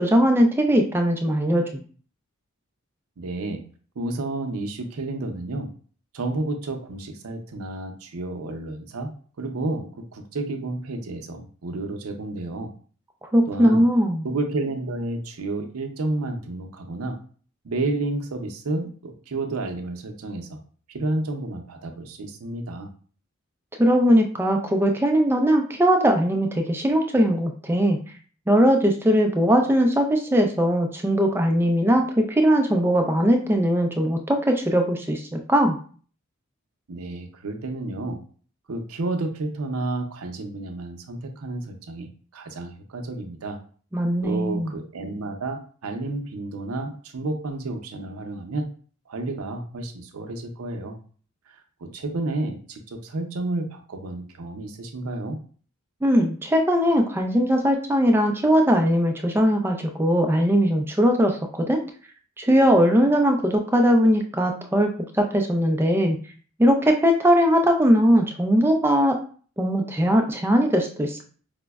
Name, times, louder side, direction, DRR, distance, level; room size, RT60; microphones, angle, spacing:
voice 1, 0.0-1.8 13.3-14.3 23.8-28.0 28.5-35.8 43.9-44.7 56.0-61.8 62.4-64.9 65.1-66.2 66.6-69.2 69.6-71.3, equal, 10° right, 3 dB, 0.3 m, -20 dB
voice 2, 3.2-3.6 4.0-5.7 6.1-9.1 9.4-12.7 13.5-13.9 14.2-17.2 17.6-20.6 20.9-22.9 36.9-38.2 38.7-43.6 44.2-48.7 49.1-51.0 51.5-55.4, right 2 dB, 85° right, 5 dB, 0.6 m, -31 dB
4.9 x 2.0 x 2.3 m, 0.43 s
head